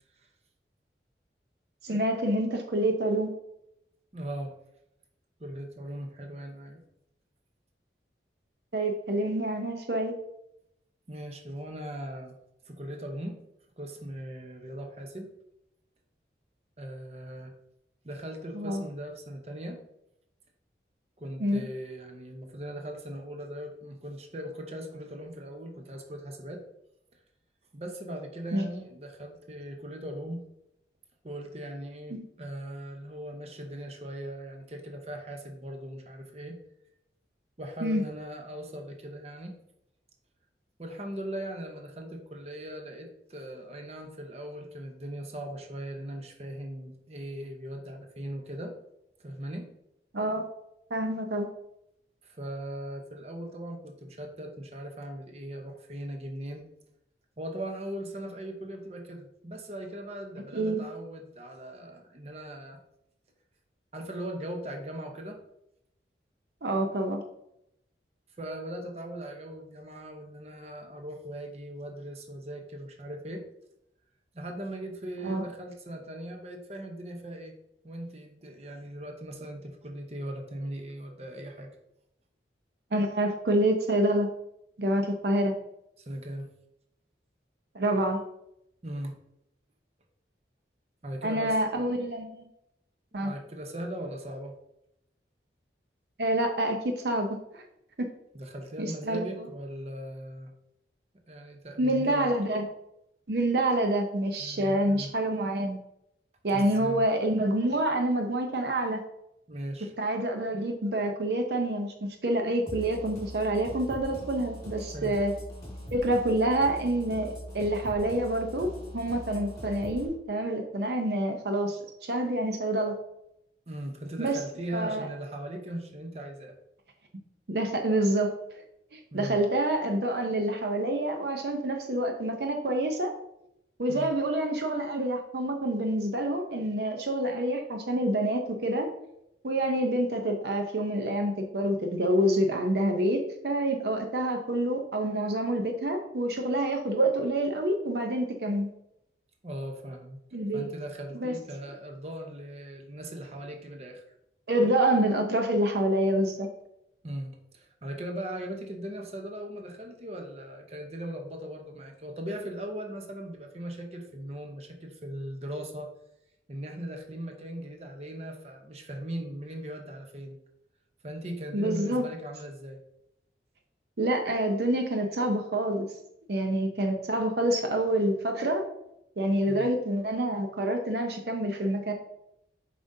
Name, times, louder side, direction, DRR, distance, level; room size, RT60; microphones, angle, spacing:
voice 1, 1.8-3.3 8.7-10.1 18.5-18.8 21.4-21.6 28.5-28.7 32.1-32.2 37.8-38.0 50.1-50.5 50.9-51.5 60.5-60.8 66.6-67.2 75.2-75.4 82.9-84.3 84.8-85.5 87.7-88.2 91.2-92.5 93.1-93.3 96.2-97.6 98.8-99.3 101.8-102.7 103.3-105.8 106.4-109.0 110.0-115.3 115.9-122.9 124.2-124.4 124.7-125.1 127.5-128.3 128.9-133.1 133.8-138.9 139.4-148.7 150.3-150.7 151.2-151.3 154.5-156.5 171.5-172.0 174.0-175.9 176.3-178.6 179.2-181.9, right 1 dB, 65° right, 4 dB, 0.6 m, -27 dB
voice 2, 4.1-4.5 5.4-6.8 11.1-12.4 12.7-13.4 13.8-15.3 16.8-17.5 18.0-19.8 21.2-26.6 27.1-27.2 27.7-30.4 31.2-36.6 37.6-39.6 40.8-48.7 49.2-49.6 52.2-56.6 57.4-62.8 63.9-65.4 68.4-73.4 74.3-77.5 77.8-81.7 86.0-86.5 88.8-89.1 91.0-91.6 93.2-94.5 98.3-100.5 101.3-102.3 104.4-105.1 106.5-107.0 109.5-109.9 114.9-115.1 123.7-126.5 129.1-129.4 133.9-134.1 149.4-150.2 150.5-154.0 157.0-165.9 166.5-170.4 171.0-172.8 179.4-179.7, right 1 dB, 35° right, 3 dB, 0.8 m, -39 dB
sound 1, 112.7-120.1, equal, 20° left, 1.9 m, -42 dB
7.1 x 5.1 x 2.7 m, 0.80 s
head